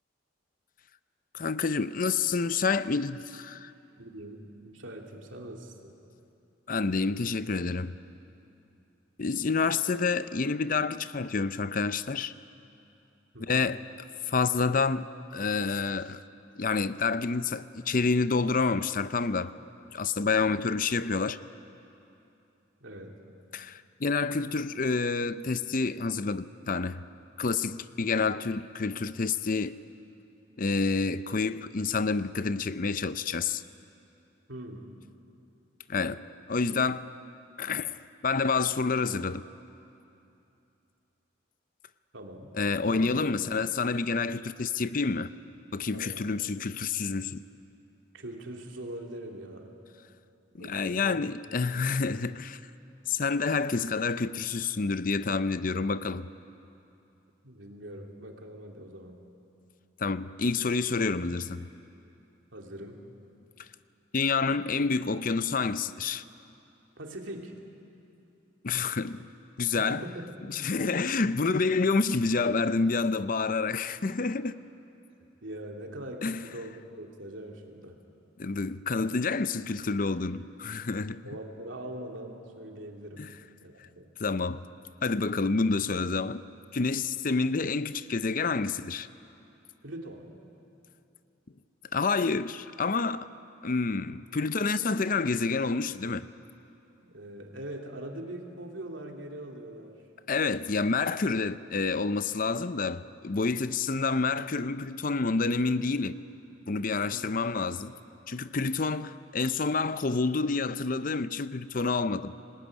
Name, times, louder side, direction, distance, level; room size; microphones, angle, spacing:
voice 1, 1.3-3.7 6.7-8.0 9.2-12.3 13.4-13.8 14.3-15.1 15.3-16.2 16.6-19.5 19.9-21.4 23.5-27.0 27.4-29.8 30.6-33.6 35.9-36.2 36.5-37.0 37.6-39.4 42.5-45.3 45.7-47.4 50.5-52.6 53.1-56.3 60.0-61.7 64.1-66.2 68.6-69.3 69.6-70.0 70.5-74.6 76.2-76.4 78.4-81.2 83.2-83.3 84.2-84.6 85.0-86.4 86.7-89.1 91.9-93.3 93.6-96.3 100.3-106.2 106.7-107.9 108.3-112.3, left 4 dB, 45° left, 0.6 m, -28 dB
voice 2, 4.0-5.9 13.3-13.7 22.8-23.2 34.5-34.9 42.1-42.5 42.9-43.2 45.9-46.3 48.1-49.7 50.5-51.3 57.4-59.2 62.5-63.0 67.0-67.6 69.9-70.3 75.4-78.0 81.2-83.3 83.6-84.1 89.8-90.3 97.0-100.0 107.1-107.5, right 1 dB, 85° right, 2.8 m, -42 dB
25.5 x 19.0 x 9.9 m
head